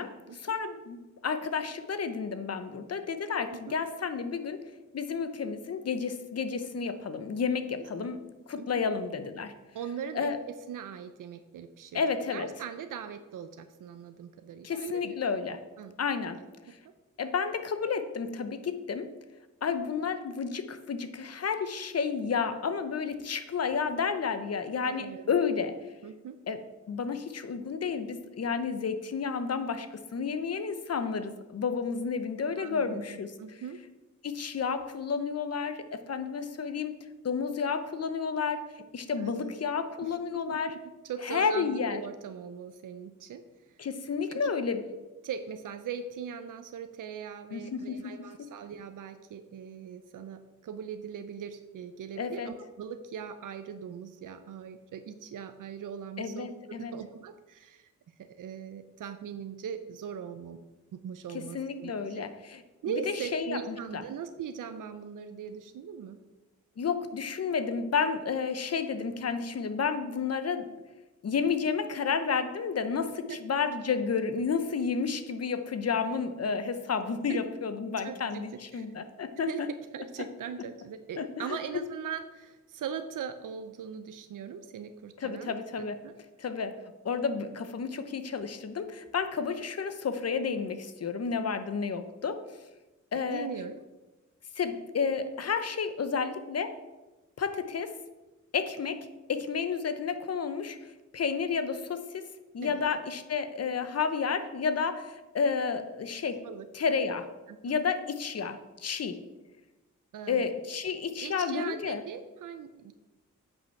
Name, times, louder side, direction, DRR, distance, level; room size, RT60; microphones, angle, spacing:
voice 1, 0.0-4.6 4.9-9.5 10.1-10.4 11.9-12.5 14.6-15.6 16.0-16.4 17.2-19.1 19.6-25.7 26.5-26.6 26.9-33.6 34.2-37.0 37.2-40.7 41.2-42.0 43.8-44.8 47.5-48.1 52.2-52.5 56.2-56.9 61.3-62.9 63.3-64.0 66.8-70.7 71.2-79.7 81.2-81.6 85.2-86.0 86.4-86.7 87.0-92.4 93.1-93.5 94.6-96.7 97.4-97.9 98.5-102.2 102.5-106.4 106.7-107.3 107.6-109.2 110.3-112.0, left 5 dB, 50° left, 10 dB, 0.8 m, -31 dB
voice 2, 9.7-12.0 12.3-15.2 15.8-15.9 16.7-16.9 24.8-25.3 26.0-26.4 32.6-33.8 39.2-39.5 40.0-40.6 41.0-43.4 43.7-43.8 44.3-44.5 45.2-57.9 58.2-60.6 60.9-62.2 62.8-66.2 73.3-73.4 77.3-77.4 78.0-78.4 78.7-78.9 79.5-79.6 79.9-86.1 93.1-93.8 102.6-102.9 106.4-106.7 107.5-107.8 110.1-110.5 111.2-112.9, right 7 dB, 85° right, 9 dB, 0.6 m, -40 dB
8.6 x 5.5 x 5.7 m, 1.1 s
wide cardioid pair, 105°, 31 cm